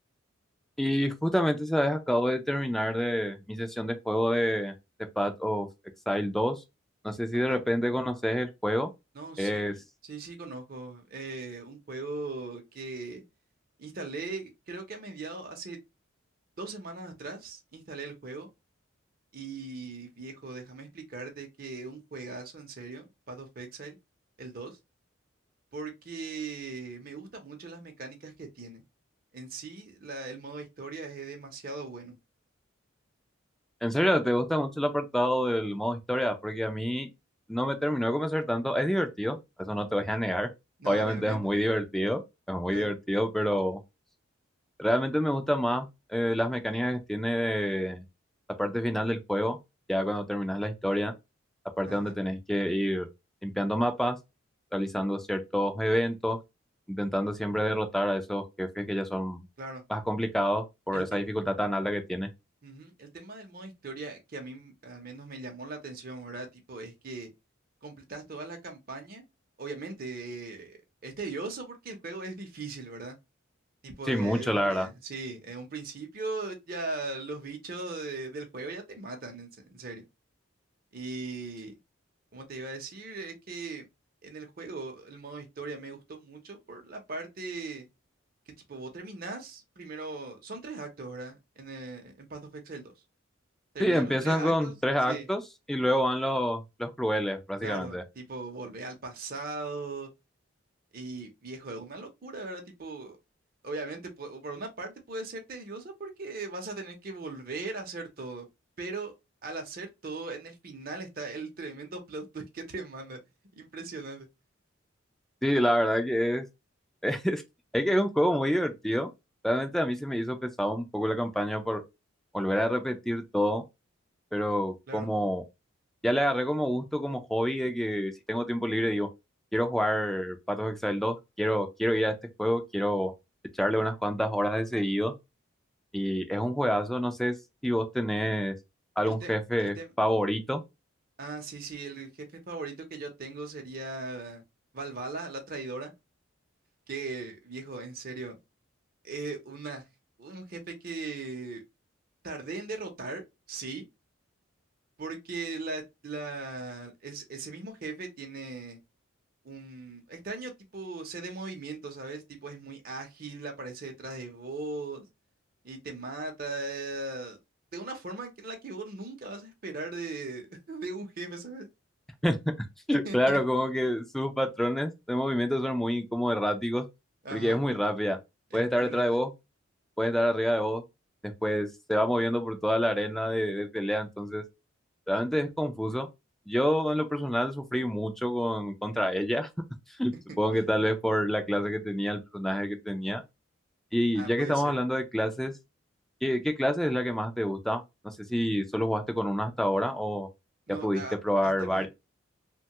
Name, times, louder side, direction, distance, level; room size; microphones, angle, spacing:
voice 1, 0.8-4.7 5.2-5.7 6.1-6.6 7.0-8.9 9.4-9.7 33.8-37.1 37.5-40.5 40.9-42.2 42.5-43.8 44.8-48.0 48.6-49.6 49.9-51.1 51.8-53.1 53.4-54.2 54.7-56.4 56.9-59.4 59.9-62.3 74.1-74.9 93.8-95.4 95.7-98.0 115.4-116.5 117.0-117.4 117.7-119.1 119.4-121.8 122.3-123.6 124.3-125.4 126.0-129.1 129.5-132.1 132.4-133.1 133.5-135.1 135.9-137.4 137.6-138.5 139.0-140.6 172.2-172.4 172.9-176.9 177.3-178.2 178.5-179.3 180.0-180.8 181.2-184.4 185.1-186.1 186.5-189.5 190.0-193.2 193.9-195.5 196.2-200.3 200.8-201.9, equal, ahead, 0.4 m, -28 dB
voice 2, 9.1-13.2 13.8-15.8 16.6-18.5 19.3-24.0 24.4-24.8 25.7-28.8 29.3-32.2 40.8-41.4 42.7-42.9 51.8-52.1 59.6-59.8 60.9-61.2 62.6-67.3 67.8-69.2 69.6-73.2 73.8-80.1 80.9-81.7 82.3-83.9 84.2-87.9 88.7-92.9 93.7-94.8 95.1-95.3 97.6-100.1 100.9-103.2 103.6-108.5 108.8-109.1 109.4-113.2 113.6-114.3 124.9-125.1 139.0-139.3 139.6-139.9 141.2-144.4 144.7-145.9 146.9-148.4 149.0-149.8 150.2-151.6 152.2-153.8 155.0-158.8 159.4-165.0 165.6-167.4 167.7-171.7 173.0-173.4 177.2-177.6 178.5-179.2 194.1-194.8 200.7-201.2 201.4-201.9, right 3 dB, 45° right, 0.7 m, -39 dB
3.0 x 2.2 x 2.8 m
head